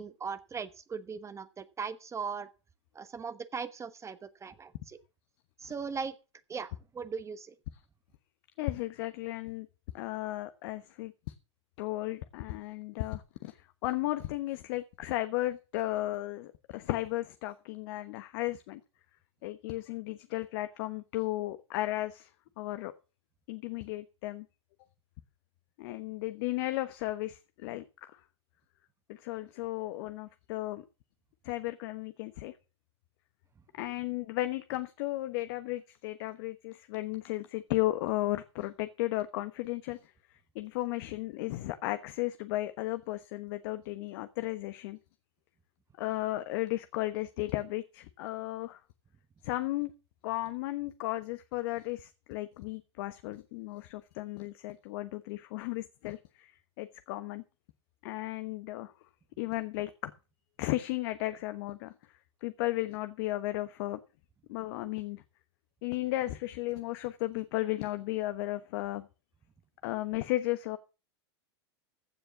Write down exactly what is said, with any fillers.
or threats could be one of the types, or uh, some of the types of cybercrime, I would say. So, like, yeah, what do you say? Yes, exactly. And uh, as we told, and uh, one more thing is like cyber uh, cyber stalking and harassment, like using digital platform to harass or intimidate them, and the denial of service, like it's also one of the cybercrime we can say. And when it comes to data breach, data breach is when sensitive or protected or confidential information is accessed by other person without any authorization. Uh, it is called as data breach. Uh, some common causes for that is like weak password. Most of them will set one two three four itself. It's common, and uh, even like phishing attacks are more. Uh, people will not be aware of. Uh, uh, I mean, in India especially, most of the people will not be aware of uh, uh, messages or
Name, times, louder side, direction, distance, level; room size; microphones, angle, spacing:
voice 1, 0.0-2.5 2.9-5.0 5.6-6.1 6.5-7.5, right 5 dB, 20° right, 1.1 m, -39 dB
voice 2, 8.6-9.7 9.9-11.3 11.8-13.5 13.8-18.8 19.4-22.3 22.6-22.9 23.5-24.4 25.8-28.2 29.1-30.8 31.4-32.5 33.7-40.1 40.5-45.0 46.0-48.8 49.4-49.9 50.2-56.5 56.8-57.4 58.0-58.9 59.4-60.1 60.6-61.9 62.4-64.0 64.5-65.2 65.8-69.1 69.8-70.8, left 17 dB, 55° left, 1.1 m, -34 dB
15.5 x 6.9 x 5.9 m
hypercardioid pair, 95°, 15 cm